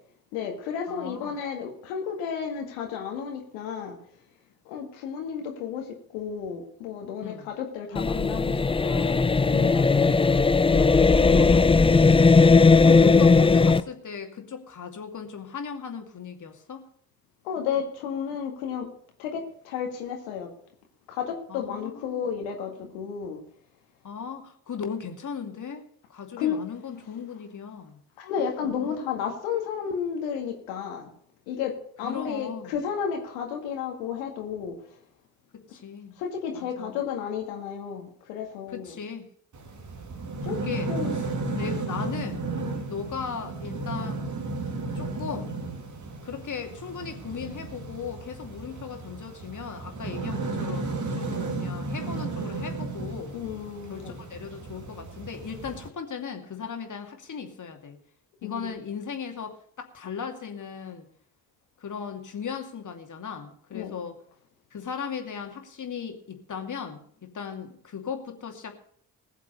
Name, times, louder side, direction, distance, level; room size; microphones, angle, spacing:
voice 1, 0.3-4.0 4.7-9.2 9.5-12.0 13.1-13.3 17.4-18.9 19.2-20.5 21.1-23.4 26.4-26.6 28.2-31.1 31.5-35.0 36.2-39.0 40.4-40.6 40.9-41.2 41.5-41.7 53.3-54.2 58.4-58.7 63.7-64.0, left 7 dB, 75° left, 2.0 m, -33 dB
voice 2, 0.9-1.4 7.2-7.5 9.5-9.7 10.2-10.4 10.7-11.9 12.8-16.9 21.5-22.3 24.0-25.8 26.1-28.0 28.8-29.1 32.0-32.8 35.5-36.2 36.5-37.0 38.7-39.3 40.5-41.3 41.5-42.5 42.9-44.2 44.9-45.5 46.2-53.3 53.9-58.0 58.4-61.1 61.8-64.1 64.7-68.7, left 6 dB, 45° left, 2.5 m, -37 dB
sound 1, 8.0-13.8, left 4 dB, 15° left, 0.6 m, -18 dB
sound 2, 39.5-55.9, right 3 dB, 45° right, 2.4 m, -34 dB
20.0 x 7.4 x 5.4 m
figure-of-eight pair, 40°, 43 cm